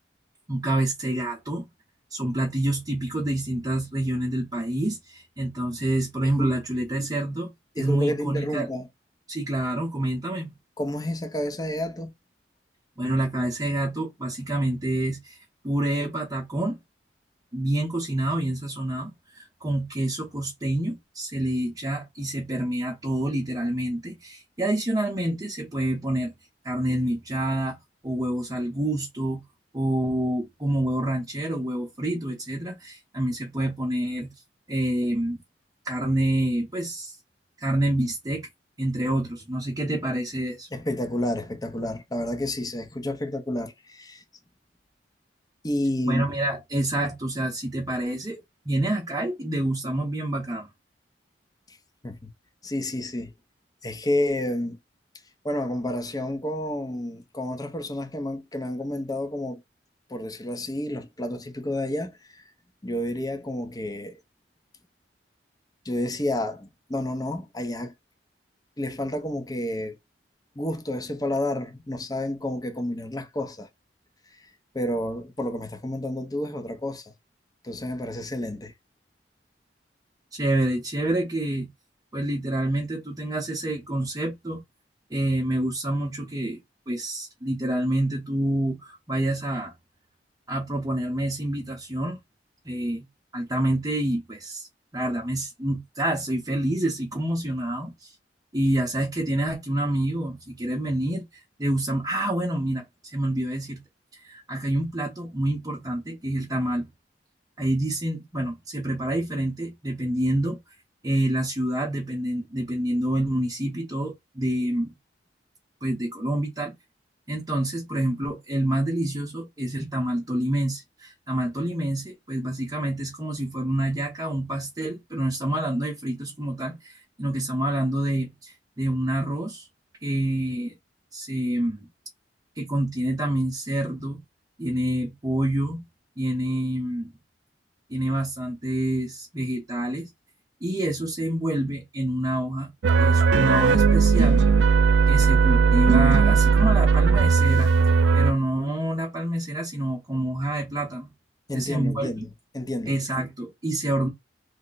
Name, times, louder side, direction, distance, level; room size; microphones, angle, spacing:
voice 1, 0.5-1.7 2.1-8.7 9.3-10.5 13.0-15.4 15.6-16.8 17.5-26.3 26.6-27.8 28.0-29.4 29.7-34.3 34.7-35.4 35.8-37.1 37.6-38.4 38.8-40.7 46.0-48.4 48.7-50.7 80.3-81.7 82.1-84.6 85.1-86.6 86.9-89.7 90.5-92.2 92.6-93.1 93.3-94.7 94.9-98.1 98.5-101.2 101.6-103.8 104.2-106.9 107.6-110.6 111.0-114.9 115.8-116.7 117.3-129.7 130.0-130.7 131.1-131.9 132.6-134.2 134.6-135.8 136.2-137.1 137.9-140.1 140.6-142.7 143.0-144.4 145.1-147.7 148.1-151.1 151.5-152.2 152.9-154.1, right 1 dB, 20° right, 0.8 m, -27 dB
voice 2, 7.8-8.9 10.8-12.1 40.7-44.2 45.6-46.2 51.7-51.8 52.0-52.3 52.6-53.3 53.8-54.8 55.4-59.6 60.1-62.4 62.8-64.2 65.8-67.9 68.8-70.0 70.6-73.7 74.3-74.5 74.7-77.1 77.6-78.7 151.5-152.9, left 1 dB, 20° left, 0.7 m, -30 dB
sound 1, 142.8-148.3, right 5 dB, 90° right, 0.3 m, -18 dB
3.2 x 2.1 x 3.9 m
head